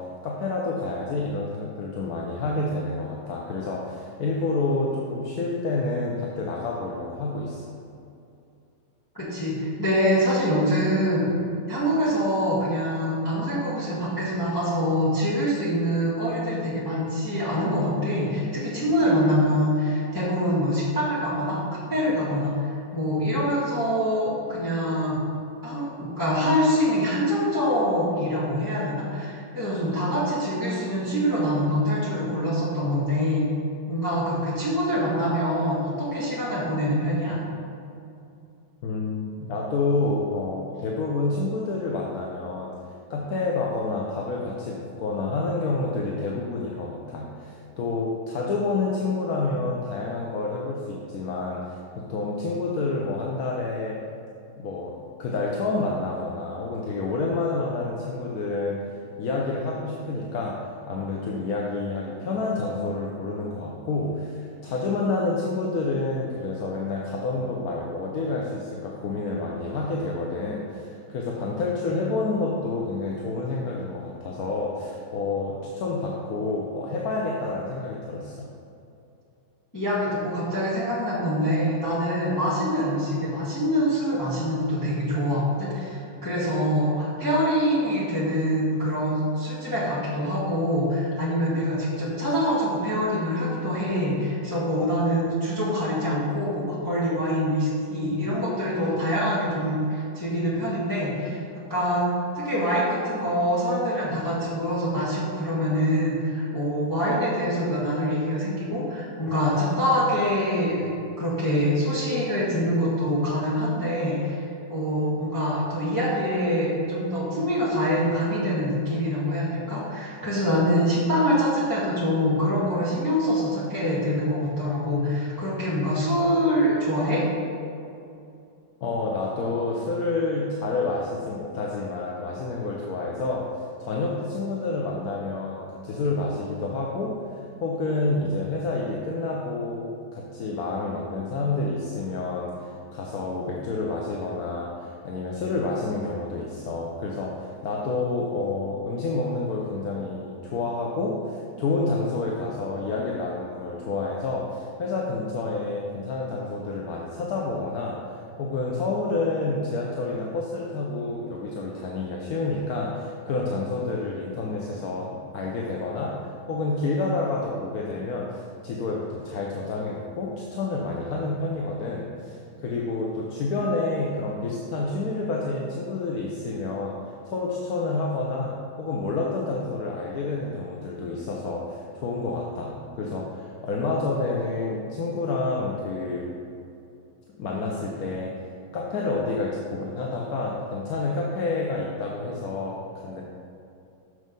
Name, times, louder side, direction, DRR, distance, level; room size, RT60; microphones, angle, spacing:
voice 1, 0.0-7.7 38.8-42.7 43.1-54.0 54.6-58.8 59.2-78.5 128.8-133.5 133.8-186.3 187.4-188.3 188.7-193.2, left 3 dB, 65° left, -2 dB, 1.2 m, -29 dB
voice 2, 9.1-11.4 11.7-25.2 25.6-33.5 33.9-37.4 79.7-101.4 101.7-110.9 111.2-114.4 114.7-127.2, equal, 10° left, -9 dB, 1.5 m, -25 dB
6.8 x 6.4 x 5.3 m, 2.6 s
omnidirectional pair, 1.8 m